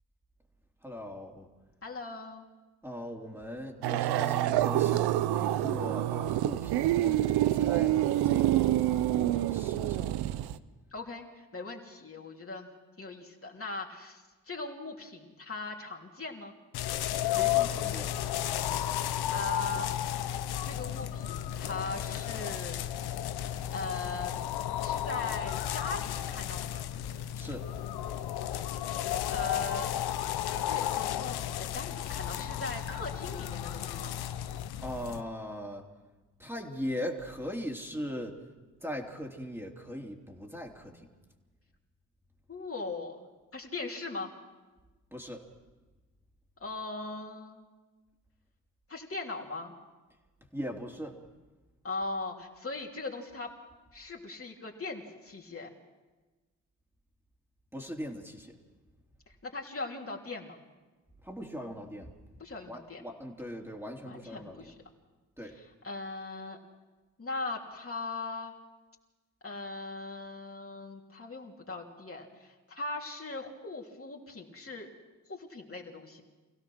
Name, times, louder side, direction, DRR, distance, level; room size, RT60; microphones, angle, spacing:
voice 1, 0.8-1.5 2.8-7.9 8.2-10.2 17.3-18.1 27.4-27.7 34.8-35.8 36.4-38.3 38.8-41.1 45.1-45.4 50.5-51.2 57.7-58.6 61.2-62.1 62.7-64.7 65.4-65.6, equal, 5° right, 0 dB, 3.2 m, -40 dB
voice 2, 1.8-2.5 10.9-12.7 13.0-16.5 19.1-19.9 20.6-22.8 23.7-24.3 24.8-26.9 29.3-29.9 30.6-34.2 42.5-43.3 43.5-44.3 46.6-47.6 48.9-49.7 51.8-53.5 53.9-55.7 59.4-60.6 62.4-63.0 64.0-64.8 65.4-66.6 67.2-68.5 69.4-74.9 75.3-76.2, left 3 dB, 35° left, -1 dB, 3.2 m, -39 dB
sound 1, 3.8-10.6, right 13 dB, 75° right, 0.8 m, -27 dB
sound 2, 16.7-35.2, left 11 dB, 75° left, 0.9 m, -33 dB
26.0 x 16.5 x 6.3 m, 1.2 s
hypercardioid pair, 45°, 39 cm